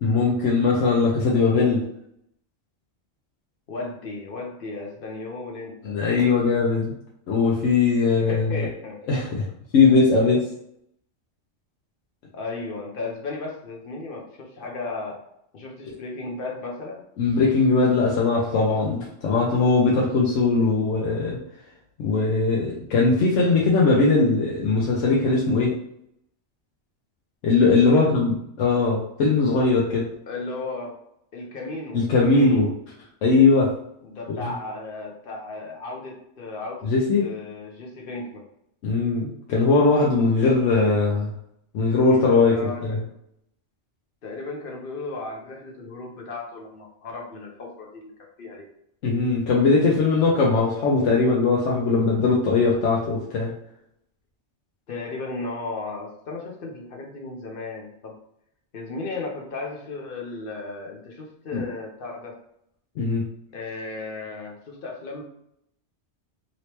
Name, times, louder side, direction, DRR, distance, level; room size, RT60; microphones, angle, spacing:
voice 1, 0.0-1.8 5.8-6.9 7.3-8.7 9.1-9.5 9.7-10.5 17.2-21.4 22.0-25.8 27.4-30.1 31.9-32.7 33.2-33.7 34.3-34.5 36.8-37.3 38.8-41.3 41.7-43.0 49.0-53.5 61.5-61.6 63.0-63.2, left 3 dB, 90° left, -3 dB, 1.0 m, -20 dB
voice 2, 3.7-5.9 8.0-9.0 12.3-15.2 15.5-17.0 27.9-28.2 30.3-31.0 31.3-32.7 34.0-36.9 37.2-38.4 42.5-43.1 44.2-48.7 54.9-58.2 58.7-62.4 63.5-65.2, left 3 dB, 55° left, 0 dB, 0.8 m, -35 dB
3.1 x 3.0 x 2.9 m, 0.75 s
omnidirectional pair, 1.2 m